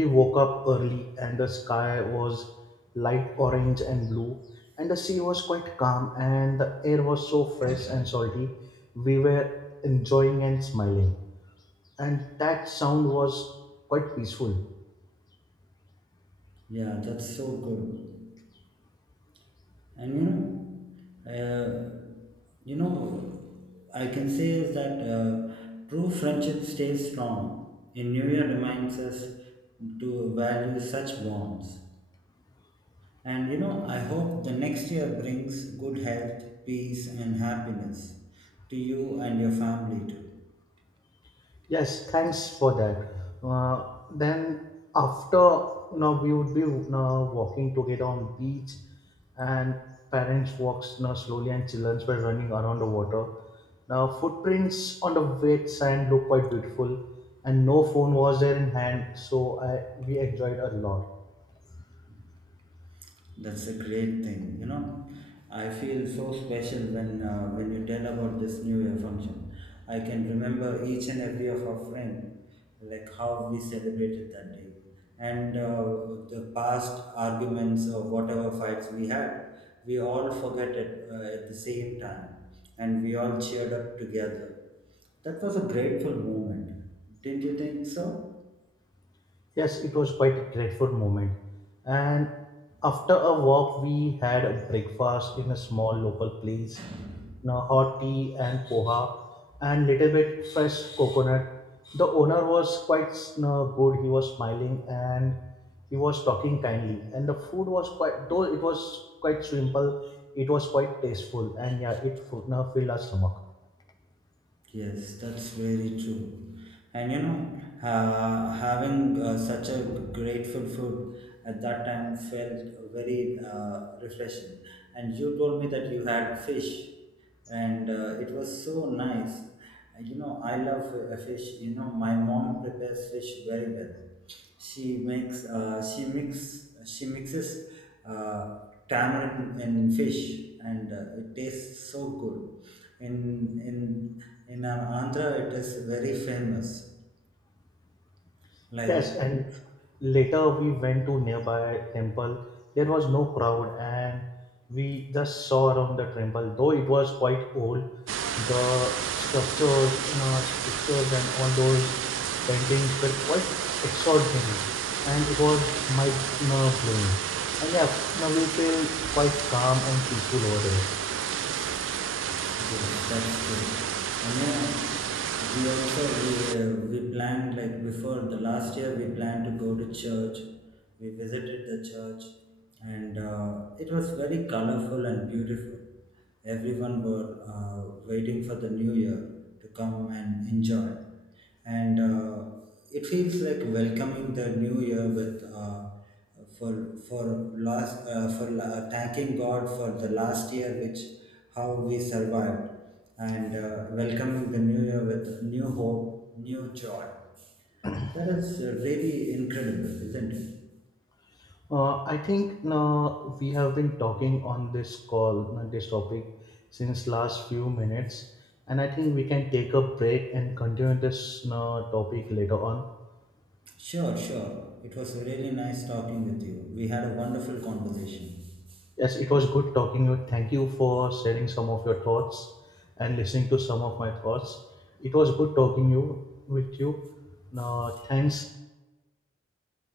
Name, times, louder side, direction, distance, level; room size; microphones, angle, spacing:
voice 1, 0.0-2.5 2.9-4.4 4.8-8.5 9.0-9.5 9.8-11.1 12.0-13.5 13.9-14.6 41.7-43.0 43.4-43.8 44.1-44.6 44.9-45.6 45.9-48.8 49.4-49.8 50.1-53.3 53.9-57.0 57.4-61.0 89.6-91.3 91.9-92.3 92.8-96.8 97.4-99.1 99.6-101.4 101.9-105.3 105.9-109.9 110.3-113.3 148.9-149.4 150.0-152.4 152.8-154.2 154.7-157.8 158.4-160.6 160.8-161.9 162.5-163.5 163.8-164.6 165.0-167.1 167.6-170.8 207.8-208.2 211.7-216.2 216.7-218.2 218.7-222.8 229.0-232.5 233.0-234.6 235.0-236.1 236.5-237.0 237.5-238.6, left 2 dB, 20° left, 0.5 m, -26 dB
voice 2, 7.6-8.1 16.7-18.4 20.0-22.3 22.6-31.8 33.2-38.1 38.7-40.3 63.4-72.3 72.8-74.8 75.2-79.5 79.8-82.4 82.8-84.6 85.2-86.8 87.2-88.4 96.7-97.4 111.6-111.7 114.7-126.9 127.5-134.0 134.3-146.8 148.7-149.1 172.4-180.6 181.0-182.3 182.8-185.9 186.4-189.3 189.7-191.1 191.6-192.6 192.9-196.0 196.4-202.7 203.2-207.2 208.1-210.6 223.8-228.5, equal, 30° right, 1.2 m, -31 dB
sound 1, 158.1-176.5, right 8 dB, 85° right, 0.5 m, -30 dB
15.0 x 7.3 x 3.7 m
head